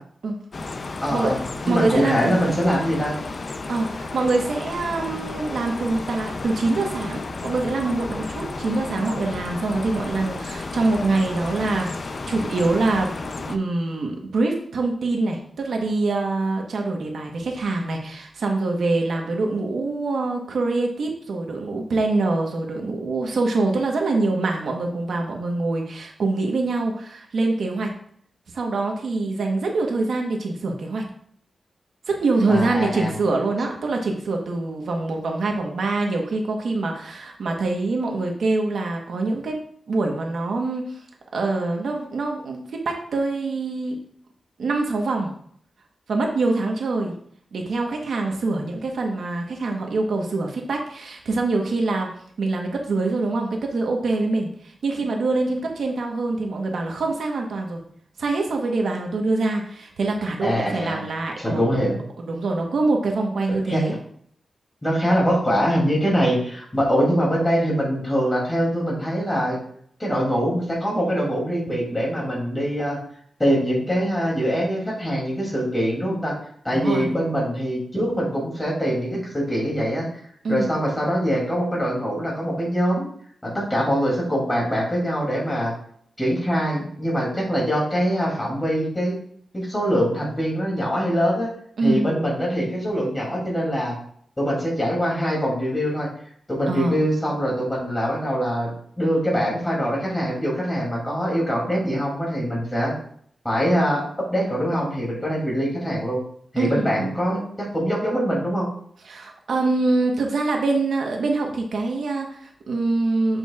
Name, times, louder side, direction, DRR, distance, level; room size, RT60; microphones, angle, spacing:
sound 1, 0.5-13.6, left 3 dB, 45° left, 0.5 m, -33 dB
voice 1, 1.0-3.1 32.5-33.1 60.4-61.1 61.4-62.0 63.5-63.8 64.8-69.6 70.0-73.0 73.4-76.3 76.6-80.1 80.5-83.1 83.4-85.7 86.2-89.2 89.5-91.5 91.8-93.9 94.4-96.1 96.5-98.7 99.0-102.9 103.4-106.2 106.5-108.7, equal, 15° left, -3 dB, 2.8 m, -23 dB
voice 2, 1.7-2.4 3.7-13.1 13.5-27.9 28.5-31.1 32.1-39.6 39.9-41.0 41.3-44.0 44.6-45.3 46.1-47.2 47.5-52.1 52.4-57.8 58.2-61.8 62.2-64.0 76.7-77.1 80.4-80.7 91.8-92.1 96.7-97.0 106.6-107.1 109.1-113.4, right 3 dB, 80° right, 1 dB, 1.2 m, -24 dB
7.6 x 7.0 x 2.4 m, 0.63 s
wide cardioid pair, 150°, 0 cm